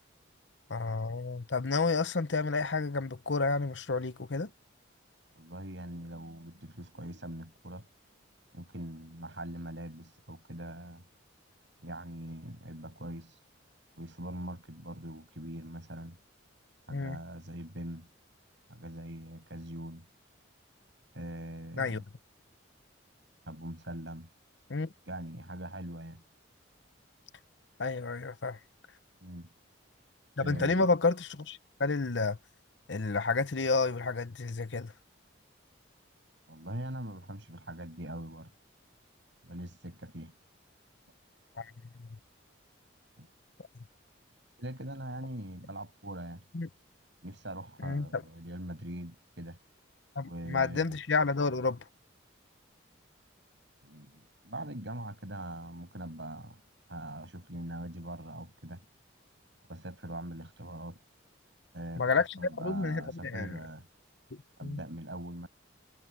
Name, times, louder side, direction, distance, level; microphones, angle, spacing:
voice 1, 0.7-4.5 16.9-17.2 21.8-22.0 24.7-24.9 27.8-28.6 30.4-32.4 32.9-34.9 41.6-41.7 42.0-42.1 46.5-46.7 47.8-48.2 50.2-51.8 62.0-63.6 64.6-64.8, left 4 dB, 65° left, 0.9 m, -30 dB
voice 2, 5.4-7.9 8.5-11.0 11.8-13.4 14.0-16.2 16.9-18.1 18.7-20.0 21.1-22.0 23.5-24.3 25.1-26.2 29.2-29.5 30.4-30.9 36.5-38.5 39.4-40.3 43.2-43.3 44.6-46.4 47.2-49.6 50.2-51.0 53.8-56.6 56.9-58.8 59.7-61.0 61.7-63.9 64.6-65.5, right 1 dB, 65° right, 7.6 m, -42 dB
head